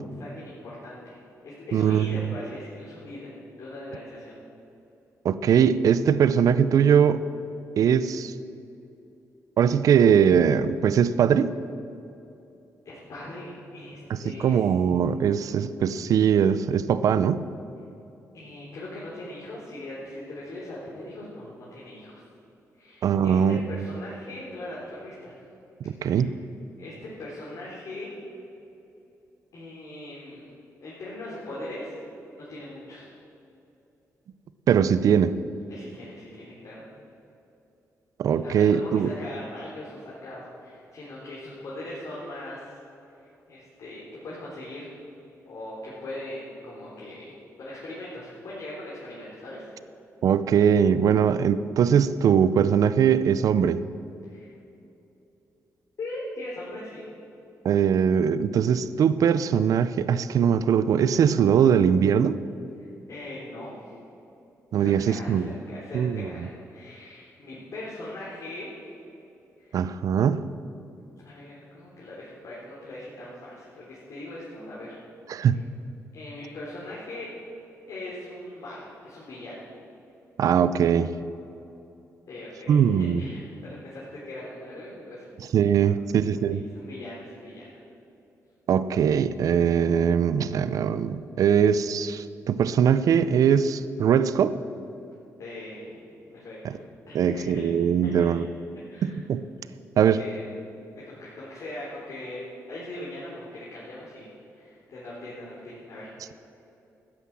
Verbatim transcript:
Está bien importante. Es, es un líder, por Mm, así decirlo, es un líder de una organización. ok, este personaje tuyo es, ahora sí que, pues es padre, Es padre, así este, como es, es, pues sí, es, es papá, ¿no? eh, creo que no tiene hijos. Si, a- si te refieres a tener hijos, no, no tiene hijos. Ah, Este personaje, te voy a dar otra pista. ok. Este personaje, em, en términos de poderes, no tiene muchos. Pero sí tiene. Eh, sí tiene, sí tiene, claro. O Ok, sea, no es como que tú. saca rayos o saca, sino que sus poderes son más, este, que puedes conseguir o que pueden como que con experimentos, pueden llegar con experimentos, ¿sabes? Ok, bueno, entonces tu personaje es hombre. Sí, es hombre, sí. Eh, entonces tu personaje. Ah, es que no me acuerdo cómo. ¿Es el soldado del invierno? Eh, no, No me digas eso. cerca, cerca, cerca. Mm, Mi personaje, ajá. a ver, ¿cómo te la dejo para que no te la deje tan fácil? Porque si te digo esto, a ver, eh, mi personaje es un malo, es un villano. Ah, ok. Sí, ok. Hmm, Pero pensaste que era un héroe o algo así. sí, sí, sí, Sí, sí. es un villano, es un villano. Ok. em, em, es. ¿Tu personaje es Red Skull? Sí, perfecto. Excelente, hermano. A ver, Sí, sí, con que, con que sea, con que haya sido villano, como que le cambiamos y te norteé, te norteé. A ver.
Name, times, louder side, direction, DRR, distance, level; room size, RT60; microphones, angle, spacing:
voice 1, 0.2-4.4 12.8-14.6 18.3-22.2 22.8-25.4 26.0-26.3 26.8-28.2 29.5-30.5 30.8-32.0 32.3-33.1 35.7-36.9 38.4-42.8 43.5-44.9 45.5-49.6 54.3-54.5 56.0-57.1 62.8-63.9 64.7-68.9 69.6-69.8 71.2-75.0 75.5-75.6 76.1-77.3 77.9-79.7 82.3-85.2 85.8-85.9 86.3-87.7 95.4-96.0 96.3-98.5 98.7-99.2 100.0-100.5 101.0-104.3 104.5-106.2, left 1 dB, 65° left, -7 dB, 3.9 m, -40 dB
voice 2, 1.7-2.3 5.2-7.2 7.8-8.3 9.6-11.5 14.1-17.4 23.0-23.6 25.8-26.3 34.7-35.3 38.2-39.1 50.2-53.8 57.6-62.4 64.7-65.5 65.9-66.3 69.7-70.4 75.3-75.6 80.4-81.1 82.7-83.2 85.5-86.6 88.7-94.6 96.6-96.7 97.1-98.5 99.0-99.4 100.0-100.2, right 8 dB, 75° right, 14 dB, 0.5 m, -21 dB
13.0 x 10.0 x 7.5 m, 2.8 s
cardioid pair, 90°, 6 cm